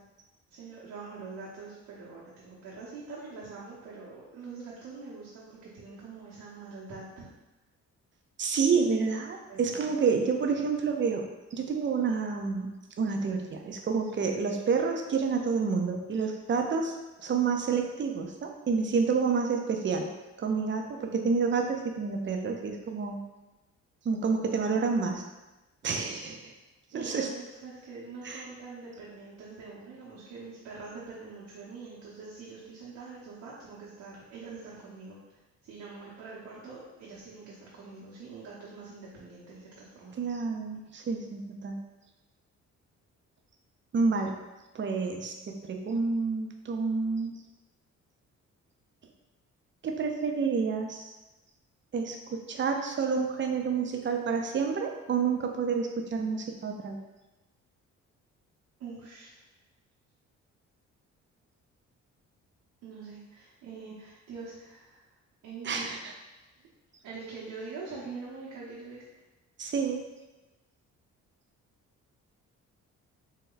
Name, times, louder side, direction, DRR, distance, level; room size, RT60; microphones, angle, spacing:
voice 1, 0.5-7.3 9.5-9.9 19.1-19.4 20.9-21.0 26.9-35.2 35.6-40.2 58.8-59.3 62.8-65.0 65.4-65.9 67.0-69.1, right 4 dB, 80° right, -9 dB, 1.0 m, -44 dB
voice 2, 8.4-11.3 11.5-12.7 13.0-16.9 17.2-20.1 20.4-23.2 24.0-25.2 25.8-26.5 26.9-27.3 28.3-28.4 40.2-41.8 43.9-44.4 44.7-47.3 49.8-51.1 51.9-57.0 65.6-66.1 69.6-70.0, right 5 dB, 40° right, 3 dB, 0.6 m, -29 dB
4.1 x 2.2 x 3.8 m, 1.1 s
cardioid pair, 90°, 30 cm